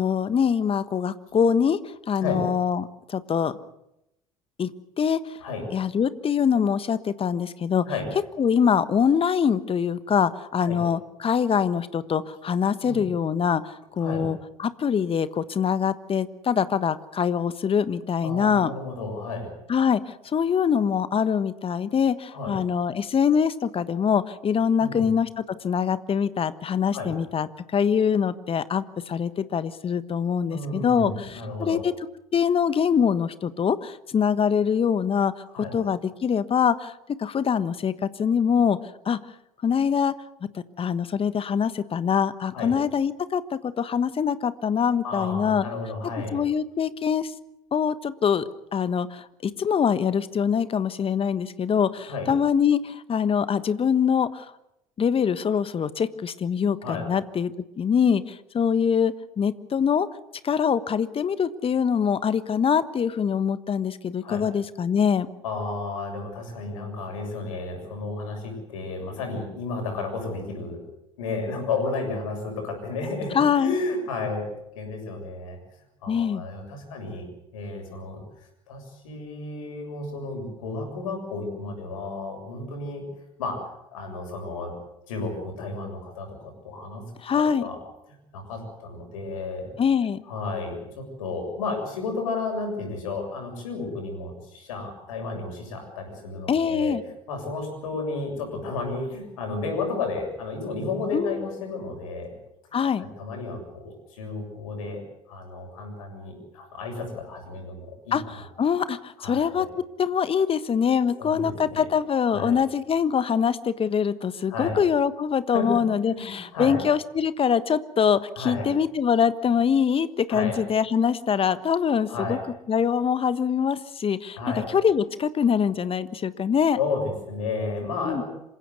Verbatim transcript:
もうね、今こう学校にあはいはい。の、ちょっと行ってはい。やるっていうのもおっしゃってたんですけど、はい。結構今オンラインというか、あはい。の、海外の人と話せるような、はい。こうアプリでこう繋がって、ただただ会話をするみたいああ、ななるほど、はい。はい、そういうのもあるみたいで、はい。あの、SNS とかでもいろんな国うん。の人と繋がってみたって、話しはい。てみたとかいうのってアップされてたりすると思うんですけうんうんど、うん、なるほど。それで特定の言語の人と繋がれるようなこはい。とができれば、てか普段の生活にも、あ、こないだ、またあの、それで話せたな、あ、こないはい。だ言いたかったこと話せなかったなみたいああ、な、なるほど、なんかそうはい。いう経験すをちょっとあの、いつもはやる必要ないかもしれないんですけど、はい。たまにあの、あ、自分のレベルそろそろチェックしてみようかなっはい。ていう時に、そういうネットの力を借りてみるっていうのもありかなっていう風に思ったんですけど、いかはい。がですかね？ああ、でも確かになんかあれですよね、そのお話ってまさに今だからこそできる、ね、なんかオンラインで話すとかってね、はい。はい、特権ですよね。ああ、でええ。も確かに、ええ、その、私もその語学学校行くまでは、ほんとに、ま、あの、その、中国、台湾の方とかと話す機会はい。がなかったので、ええ。はい、ちょっと、ま、仕事柄何て言うんでしょう、あの、中国にも支社、台湾にも支社あったりするのえええで、え。ま、その人にちょっとたまにあの、電話とかで、あの、いつも日本語で対応うん。してるので、はい。はい、たまにはこう中国語であの、簡単にあの、挨拶から始めるのもいいかあ、なと。うん、あ、それははい。とってもいいですね。向こそううの方ですね。多分はい。同じ言語話してくれるとすごはい。く喜ぶと思うので、勉はい。強してるからちょっと聞いてはい。みてもらってもいい？ってはい。感じで話したら、多分すはい。ごく会話も弾みますし、なんかはい。距離も近くなるんじゃないでしょうかね。そうですね。まあうん。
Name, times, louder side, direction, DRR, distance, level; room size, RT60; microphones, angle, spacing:
voice 1, 0.0-1.8 2.1-3.5 4.6-4.7 5.0-5.4 5.7-7.8 8.4-18.7 19.7-25.3 25.6-31.9 32.3-35.3 35.6-36.9 37.2-38.8 39.0-39.2 39.6-40.1 40.5-45.6 46.3-47.3 47.7-54.5 55.0-57.5 57.8-60.1 60.4-65.3 73.3-73.8 76.1-76.4 87.2-87.6 89.8-90.2 96.5-97.0 101.1-101.4 102.7-103.0 108.1-109.7 110.0-122.4 122.7-124.4 124.7-126.8 128.0-128.2, left 7 dB, 30° left, 14 dB, 1.4 m, -24 dB
voice 2, 18.2-19.5 22.3-22.6 24.8-25.1 26.9-27.1 30.5-31.8 35.5-35.8 42.5-42.7 45.0-46.4 52.1-52.3 56.8-57.0 64.2-64.4 65.4-70.8 71.2-74.5 74.8-75.6 76.0-77.2 77.5-78.2 78.7-83.0 83.4-84.7 85.1-87.0 87.3-87.8 88.3-89.7 90.3-97.0 97.3-102.4 102.6-105.0 105.3-108.4 109.2-109.7 111.0-111.9 112.3-112.6 114.5-114.8 115.5-115.7 116.0-116.8 118.4-118.7 120.3-120.6 122.1-122.4 124.3-124.7 126.8-128.2, left 3 dB, 70° left, 4 dB, 7.3 m, -32 dB
27.0 x 16.5 x 8.1 m, 0.85 s
figure-of-eight pair, 60°, 18 cm